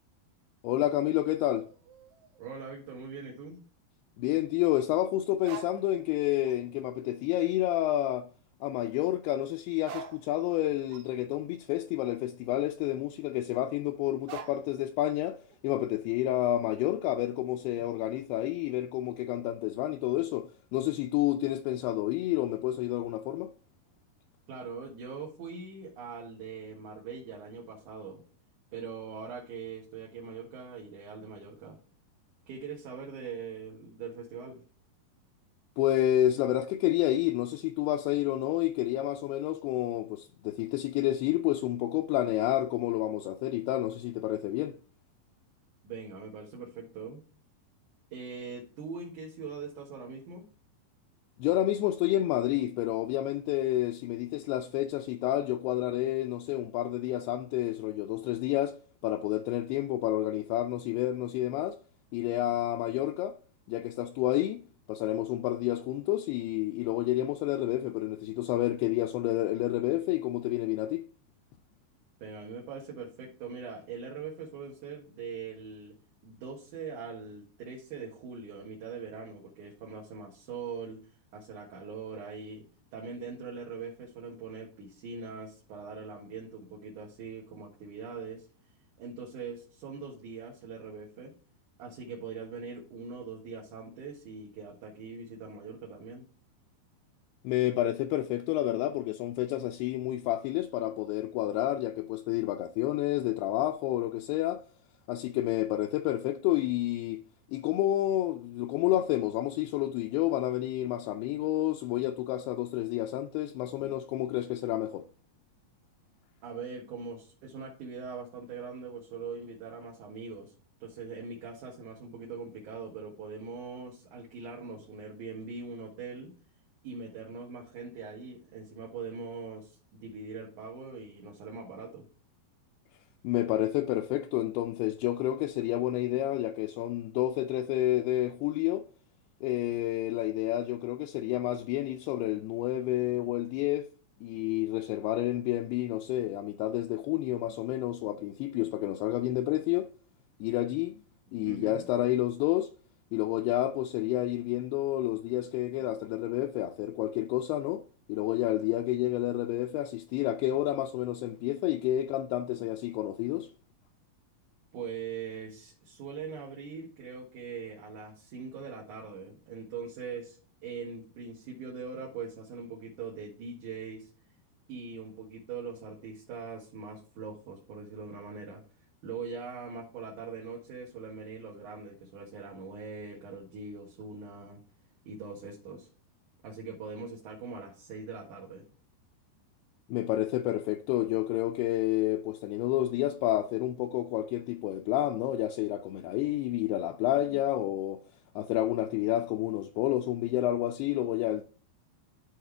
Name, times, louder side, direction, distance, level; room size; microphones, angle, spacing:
voice 1, 0.6-1.7 4.2-8.3 8.6-15.4 15.6-23.5 35.8-44.8 51.4-58.8 59.0-61.8 62.1-63.4 63.7-64.6 64.9-71.1 97.4-104.6 105.1-107.2 107.5-115.1 133.2-138.9 139.4-143.9 144.2-149.9 150.4-151.0 151.3-152.7 153.1-157.8 158.1-163.5 189.9-198.0 198.4-201.4, left 14 dB, 85° left, 2.5 m, -29 dB
sound 1, 1.2-3.2 3.5-3.6 5.4-6.2 6.4-7.0 7.3-7.7 9.4-9.5 9.8-13.1 14.3-14.8 15.1-15.9, right 8 dB, 85° right, 2.9 m, -48 dB
voice 2, 2.4-3.6 24.5-28.2 28.7-31.8 32.5-34.6 45.8-47.2 48.1-50.5 72.2-75.9 76.2-81.0 81.3-82.6 82.9-88.5 89.0-91.3 91.8-96.3 116.4-120.5 120.8-126.3 126.8-132.1 151.4-151.8 164.7-170.4 170.6-174.1 174.7-178.6 179.0-184.6 185.0-185.9 186.4-188.6, right 5 dB, 55° right, 2.7 m, -42 dB
13.0 x 4.5 x 3.3 m
omnidirectional pair, 4.7 m